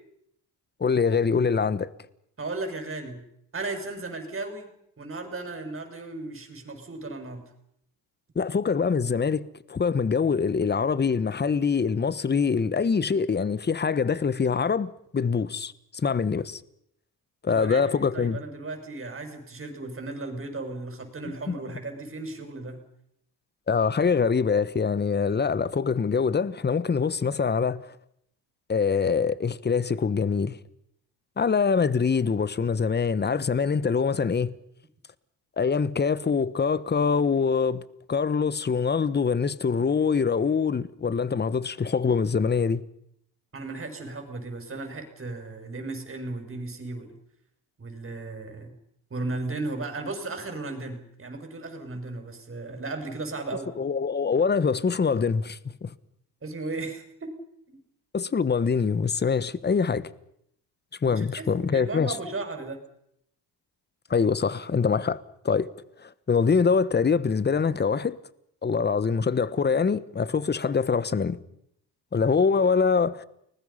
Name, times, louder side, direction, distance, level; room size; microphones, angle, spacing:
voice 1, 0.8-1.9 8.3-16.6 17.4-18.4 21.5-21.6 23.7-27.9 28.7-30.6 31.4-34.5 35.6-37.8 38.1-42.8 53.8-55.9 58.1-60.1 61.0-62.1 64.1-65.2 65.4-65.7 66.0-68.2 68.6-71.4 72.1-73.2, left 5 dB, 25° left, 1.2 m, -24 dB
voice 2, 2.4-3.2 3.5-4.7 5.0-7.4 17.5-22.8 43.5-47.1 47.8-48.7 49.1-53.7 56.4-57.4 61.0-62.8, right 2 dB, 30° right, 6.5 m, -35 dB
30.0 x 20.5 x 5.7 m
supercardioid pair, 75°, 43 cm